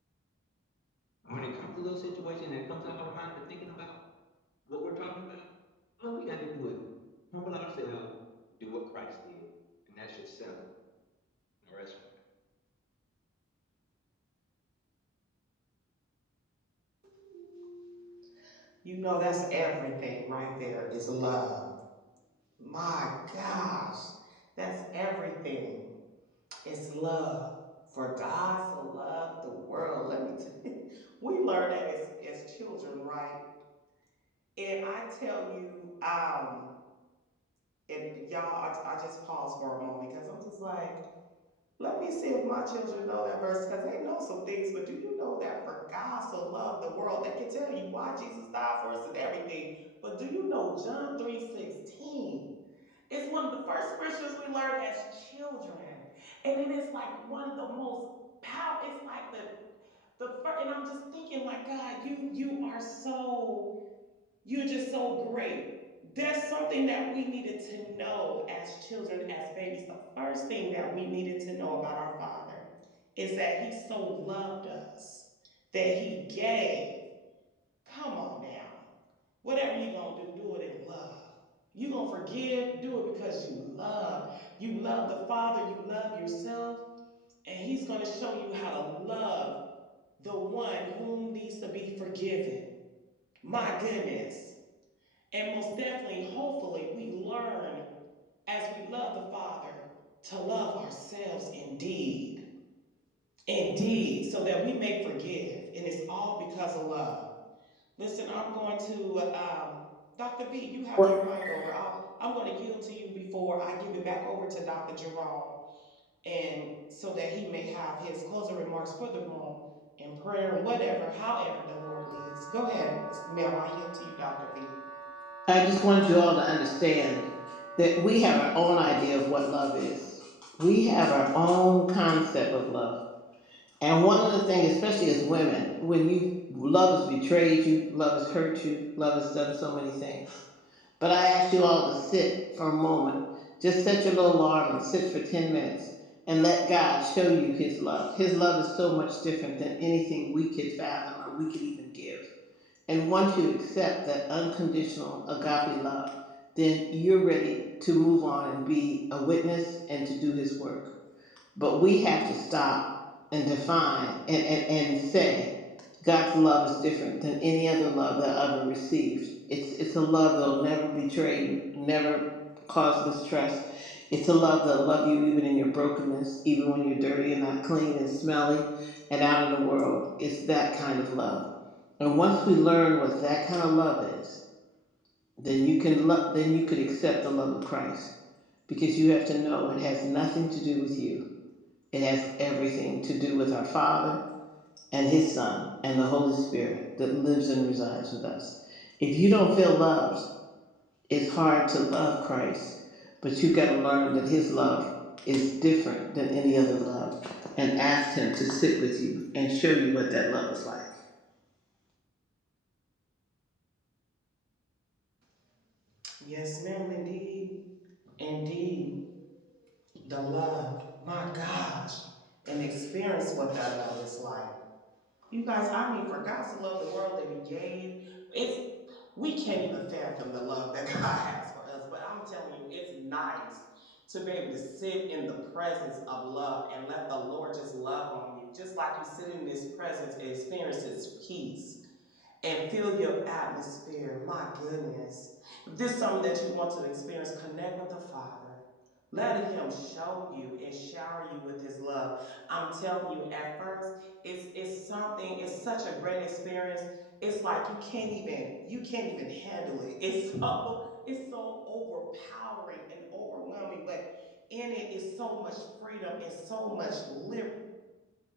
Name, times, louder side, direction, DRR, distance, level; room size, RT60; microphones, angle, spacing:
voice 1, 1.2-4.0 4.7-5.4 6.0-6.8 7.3-8.1 8.6-9.4 9.9-10.7 11.7-11.9, left 1 dB, 50° left, 0 dB, 1.1 m, -40 dB
voice 2, 17.0-21.7 22.6-25.9 26.6-27.5 27.9-33.4 34.6-36.7 37.9-40.9 41.8-49.7 50.0-52.5 53.1-58.0 58.4-59.5 60.2-63.6 64.4-65.6 66.0-72.6 73.2-75.2 75.7-77.0 77.9-78.8 79.4-81.3 81.7-86.8 87.4-89.5 90.2-92.6 93.4-94.4 95.3-97.8 98.5-99.8 100.2-102.3 103.5-107.3 108.0-109.8 110.2-115.5 116.2-119.6 120.0-124.7 216.0-217.5 218.2-219.1 220.0-222.0 222.4-224.5 225.2-228.5 228.9-241.7 242.2-248.6 249.1-256.8 257.2-260.8 261.1-264.0 264.5-267.5, right 1 dB, 50° right, -2 dB, 1.5 m, -35 dB
Wind instrument woodwind instrument, 121.6-128.1, right 4 dB, 20° right, 1.5 m, -44 dB
voice 3, 125.5-127.2 127.8-130.3 130.6-132.9 133.5-140.4 141.0-143.1 143.6-145.9 146.3-152.2 152.9-156.1 156.6-160.8 161.6-162.8 163.3-165.5 166.0-172.2 172.7-181.4 182.0-184.4 185.4-188.1 188.7-191.2 191.9-194.2 194.9-200.2 201.1-204.9 205.3-210.9, equal, 5° left, -4 dB, 0.5 m, -26 dB
8.0 x 3.3 x 4.2 m, 1.2 s
head